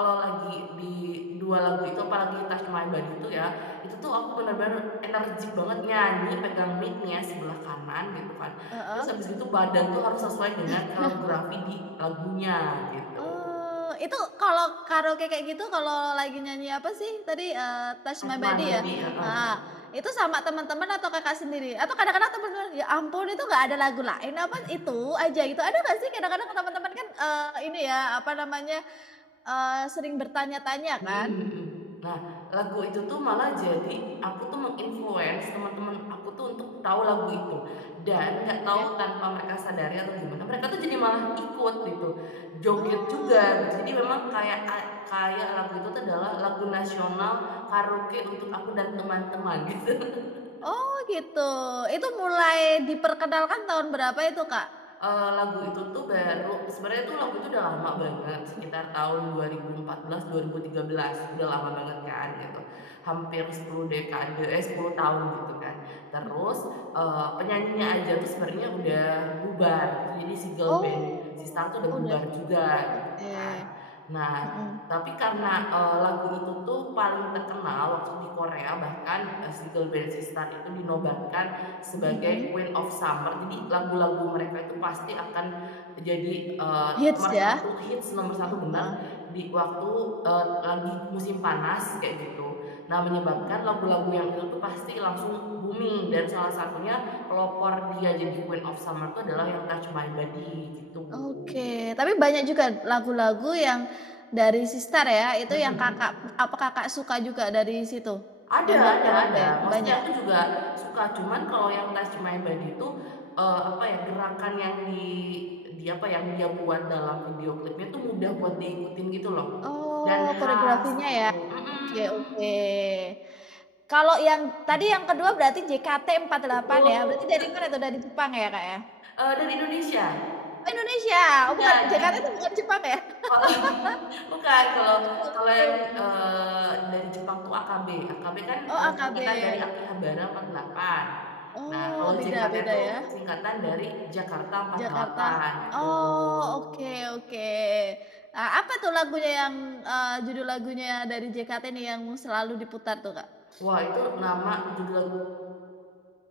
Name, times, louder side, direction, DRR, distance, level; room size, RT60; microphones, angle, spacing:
voice 1, 0.0-13.5 18.2-19.4 31.0-31.7 32.0-32.2 32.5-36.6 36.8-50.1 55.0-58.4 58.7-71.1 71.5-72.9 73.2-74.5 74.9-100.7 100.9-101.6 105.5-105.8 108.5-119.5 120.0-120.8 121.3-122.4 126.7-126.9 127.4-127.5 129.0-130.2 131.4-132.1 133.3-133.6 134.1-141.2 141.7-142.9 143.1-146.6 153.6-155.0, left 2 dB, 65° left, 5 dB, 4.1 m, -28 dB
voice 2, 8.7-9.1 10.7-11.1 13.2-18.8 19.2-19.6 19.9-29.2 29.5-31.4 38.7-38.9 42.8-43.5 50.6-54.7 66.2-66.3 70.7-71.5 71.9-72.2 73.2-73.7 74.4-74.8 82.0-82.5 87.0-87.6 88.4-89.0 93.4-93.5 101.1-108.2 108.7-110.0 119.6-121.3 121.9-123.6 123.9-128.9 130.6-133.1 133.6-134.0 135.2-135.3 135.6-135.8 138.7-139.6 141.5-143.1 144.7-145.4 145.7-148.0 148.3-153.3, equal, 5° right, 9 dB, 0.7 m, -27 dB
29.0 x 24.0 x 7.4 m, 2.3 s
head